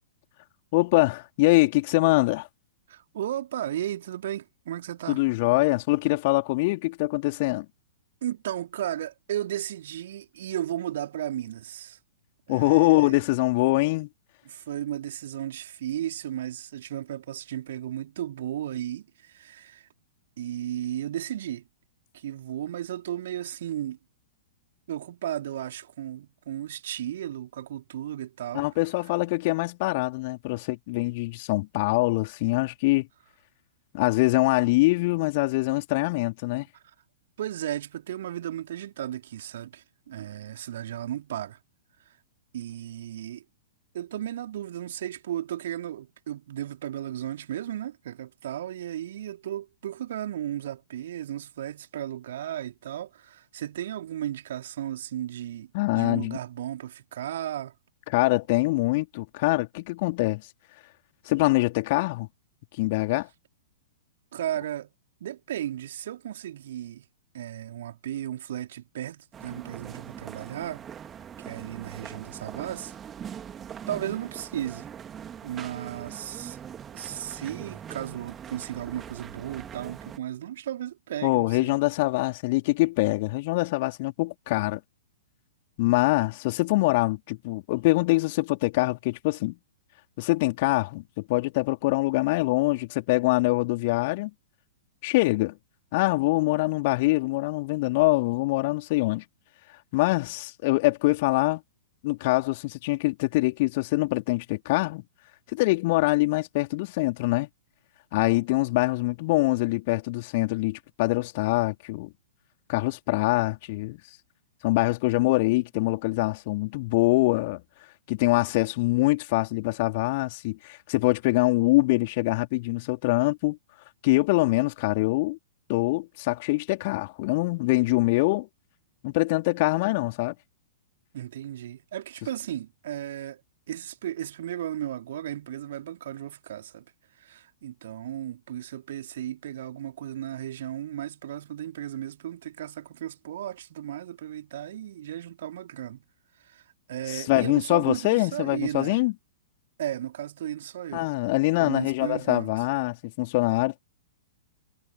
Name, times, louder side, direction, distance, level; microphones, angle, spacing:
voice 1, 0.7-2.5 5.1-7.7 12.5-14.1 28.5-33.1 33.9-36.7 55.7-56.4 58.1-60.4 61.3-62.3 62.8-63.3 81.2-84.8 85.8-89.6 90.2-94.3 95.0-95.5 95.9-99.2 99.9-101.6 102.0-105.0 105.5-107.5 108.1-112.1 112.7-114.0 114.6-117.6 118.1-123.6 124.0-125.4 125.7-128.5 129.0-130.3 147.1-149.1 150.9-153.8, left 21 dB, 40° left, 4.1 m, -24 dB
voice 2, 2.9-5.3 8.2-12.0 12.5-13.2 14.4-19.9 20.4-21.7 22.1-24.0 24.9-29.1 36.7-36.9 37.4-41.6 42.0-42.2 42.5-43.4 43.9-57.7 64.3-64.9 65.2-67.0 67.3-70.9 71.4-72.9 73.9-74.9 75.4-76.6 76.9-81.8 131.1-133.4 133.7-136.9 137.2-146.0 146.4-149.0 149.8-151.1 151.6-152.6, right 11 dB, 55° right, 3.1 m, -35 dB
sound 1, 69.3-80.2, right 8 dB, 20° right, 2.6 m, -42 dB
figure-of-eight pair, 105°, 0 cm